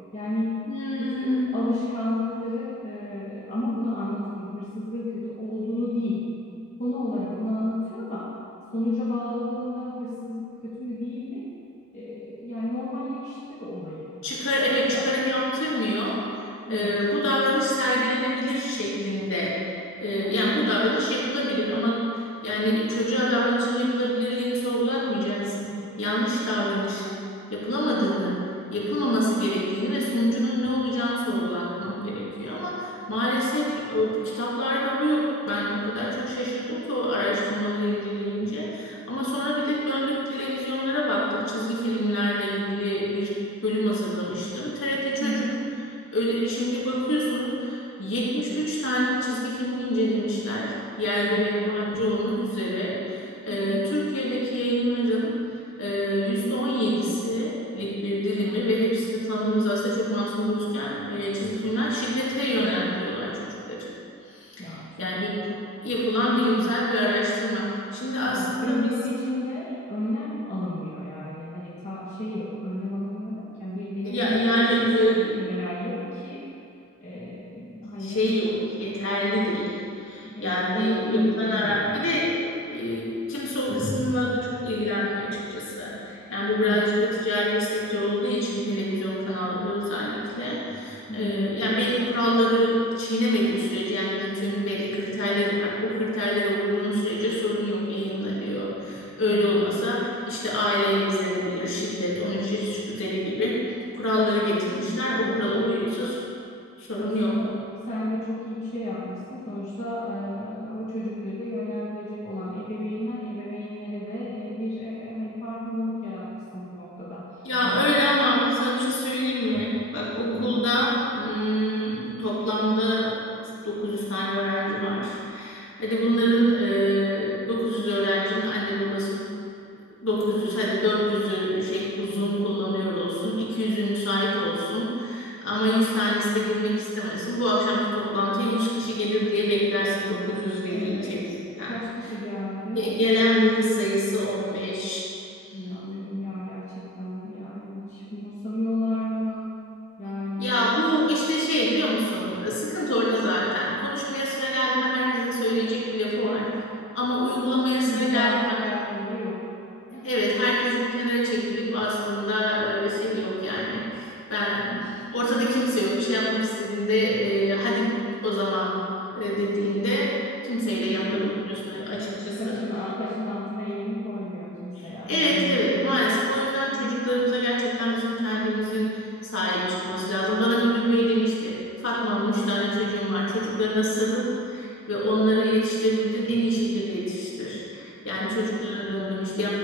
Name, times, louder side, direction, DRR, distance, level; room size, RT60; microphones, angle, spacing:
voice 1, 0.1-0.7 1.0-6.3 6.8-8.3 8.7-11.5 11.9-14.1 14.7-15.1 16.7-17.0 20.1-20.7 45.2-45.6 51.2-51.6 53.5-54.0 64.6-65.6 66.2-66.8 68.2-76.4 77.0-78.9 80.3-82.0 83.7-84.3 86.6-86.8 91.1-92.0 99.2-99.7 104.6-105.8 107.0-117.3 117.6-118.1 119.5-119.6 120.2-120.6 126.0-126.3 140.7-141.2 141.7-143.0 145.5-149.5 150.0-151.1 156.1-156.5 157.8-159.5 159.9-160.4 164.7-164.9 170.8-171.2 172.2-175.8 176.7-177.0 182.2-182.3 188.2-188.7, left 1 dB, 30° left, -8 dB, 1.5 m, -32 dB
voice 2, 0.7-1.7 14.2-16.2 16.7-19.5 20.0-22.0 22.4-27.2 27.5-28.4 28.7-43.3 43.6-45.4 46.1-55.3 55.8-63.3 63.7-63.9 64.3-64.7 65.0-65.4 65.8-68.9 74.0-75.3 77.8-78.5 78.8-79.7 80.0-82.3 82.6-103.6 103.9-106.2 106.8-107.3 117.4-129.3 130.0-141.2 141.5-141.7 142.7-145.1 145.5-145.6 150.4-156.4 156.9-158.6 160.0-168.0 168.2-168.8 169.1-170.1 170.4-172.6 175.1-189.5, equal, 60° left, -6 dB, 2.6 m, -25 dB
12.0 x 9.0 x 3.6 m, 2.4 s
head